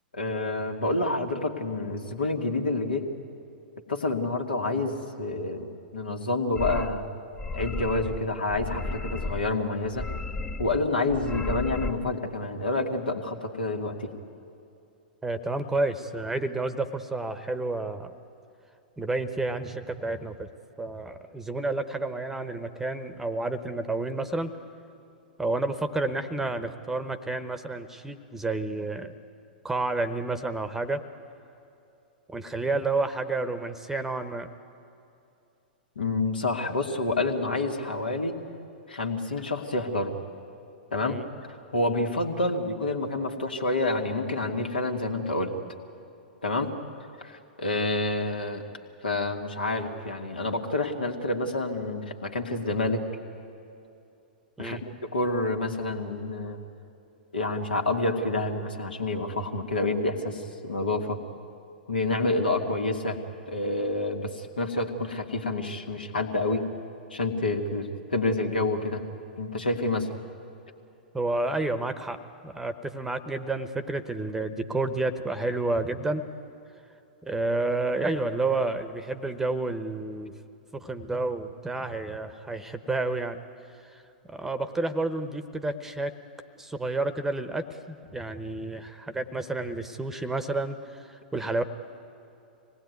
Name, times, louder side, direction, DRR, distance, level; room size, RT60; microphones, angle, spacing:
voice 1, 0.1-3.1 3.9-5.7 5.9-7.1 7.5-10.1 10.6-14.1 36.0-38.3 38.9-40.1 40.9-41.2 41.7-45.5 46.4-46.7 47.2-48.6 49.0-53.0 54.6-56.6 57.3-61.2 61.9-63.2 63.5-66.6 67.1-69.0 69.4-70.1, left 2 dB, 75° left, 3 dB, 2.3 m, -28 dB
sound 1, 6.6-6.9 7.4-8.2 8.5-9.5 9.8-10.8 11.1-11.9, left 3 dB, 20° left, 0.8 m, -33 dB
voice 2, 15.2-18.1 19.0-20.5 20.8-24.5 25.4-29.1 29.6-31.0 32.3-34.5 41.0-41.2 54.6-54.8 71.1-76.3 77.2-80.3 80.7-83.4 83.8-84.0 84.3-86.1 86.6-91.6, right 2 dB, 5° right, 11 dB, 1.0 m, -30 dB
25.0 x 19.0 x 9.5 m, 2.7 s
figure-of-eight pair, 105°, 5 cm